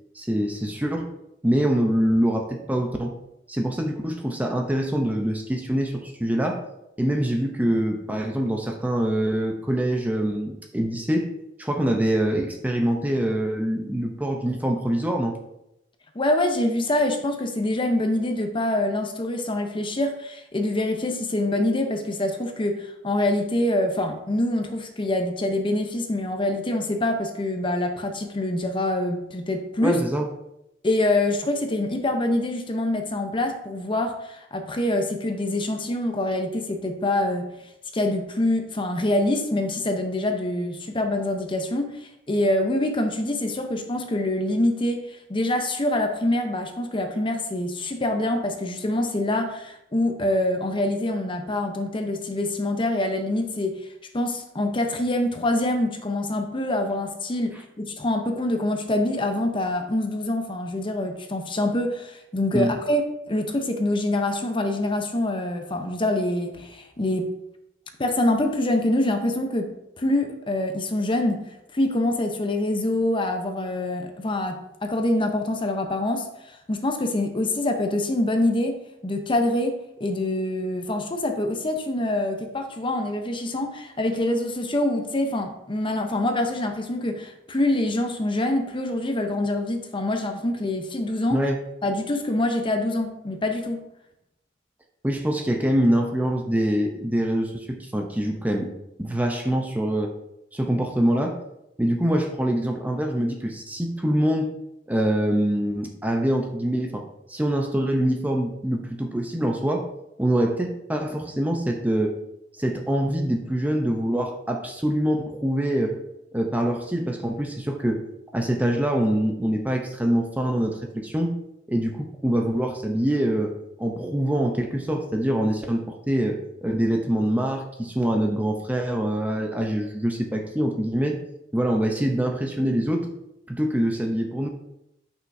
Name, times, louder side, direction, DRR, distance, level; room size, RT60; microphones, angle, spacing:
voice 1, 0.1-1.1 1.4-3.1 3.5-6.6 7.0-11.3 11.6-15.4 29.8-30.3 62.5-62.8 91.3-91.6 95.0-98.7 99.0-100.1 100.5-101.4 101.8-104.5 104.9-107.0 107.3-109.9 110.2-112.1 112.6-116.0 116.3-118.0 118.3-121.4 121.7-123.5 123.8-131.2 131.5-133.1 133.5-134.5, right 1 dB, 10° right, 2 dB, 0.6 m, -24 dB
voice 2, 16.1-30.0 30.8-37.5 37.9-53.8 54.1-63.0 63.3-67.3 68.0-69.7 70.0-71.4 71.7-91.4 91.8-93.8, left 1 dB, 25° left, 5 dB, 0.8 m, -25 dB
9.1 x 5.7 x 2.7 m, 0.83 s
head